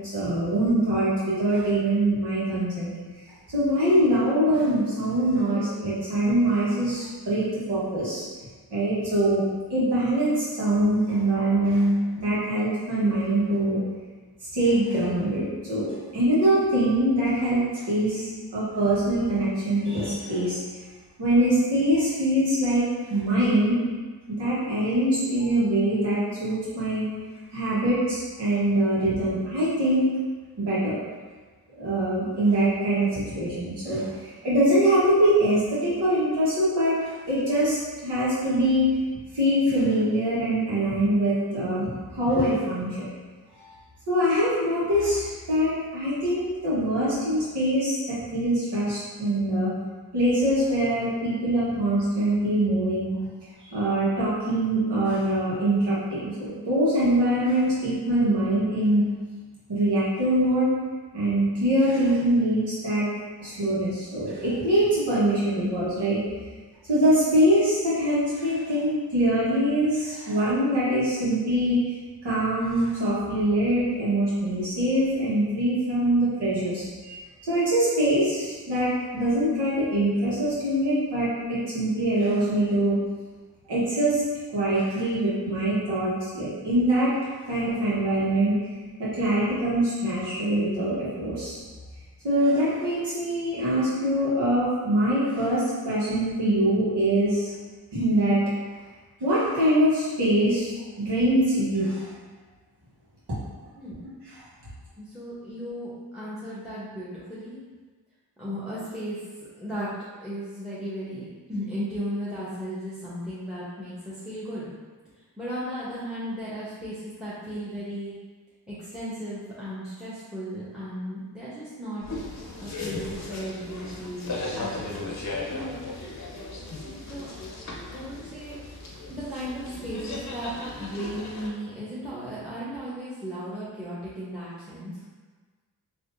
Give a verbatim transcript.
uh, own thoughts without even my consent. So while loud or sound noise, like sudden noises, break the focus, right? So a balanced sound environment that helps my mind to stay grounded. So another thing that helps is a personal connection to the space. When a space feels like mine, that arranged in a way that suits my habits and uh, rhythm, I think better uh, in that kind of situation. So it doesn't have to be aesthetic or impressive, but it just has to be feel familiar and aligned with uh, how I function. So I have noticed that I think the worst in space that feels rushed in the places where people are constantly moving, uh, talking or uh, interrupting. So those environments keep my mind in reactive mode, and clear thinking needs that slowness. So it needs permission to pause, right? So the space that helps me think clearly is one that is simply calm, softly lit, emotionally safe, and free from the pressures. So it's a space that doesn't try to impress or stimulate, but it simply allows me to exist quietly with my thoughts. Like in that kind of environment, the clarity comes naturally without a force. So that makes me ask you, uh, my first question for you is that what kind of space drains you? So you answered that beautifully. Uh, a space that is very, very in tune with ourselves is something that makes us feel good. But on the other hand, there are spaces that feel very extensive and stressful, and they're just not a place where you feel happy. I would say the kind of spaces that drain me isn't al- aren't always loud or chaotic in that sense.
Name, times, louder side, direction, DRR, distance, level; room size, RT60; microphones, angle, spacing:
voice 1, 0.1-2.9 3.5-8.2 8.7-13.8 14.5-15.9 16.1-18.3 18.5-20.6 21.2-23.8 24.3-27.1 27.5-30.1 30.6-31.0 31.8-38.9 39.3-43.0 43.6-43.7 44.1-49.7 50.1-53.2 53.6-59.0 59.7-60.7 61.1-63.1 63.4-66.2 66.9-71.9 72.2-77.2 77.5-83.0 83.7-84.2 84.5-87.1 87.4-88.6 89.0-91.6 92.2-97.5 97.9-98.4 99.2-102.1, right 1 dB, 85° right, -10 dB, 1.4 m, -23 dB
voice 2, 105.0-107.6 108.4-109.9 110.2-114.7 115.4-118.1 118.7-122.1 122.6-124.3 124.6-125.0 127.1-127.3 127.9-128.6 129.1-134.9, equal, ahead, -10 dB, 1.0 m, -35 dB
sound 1, 122.0-131.5, left 2 dB, 45° left, 0.7 m, -36 dB
3.4 x 2.7 x 2.6 m, 1.4 s
cardioid pair, 45°, 40 cm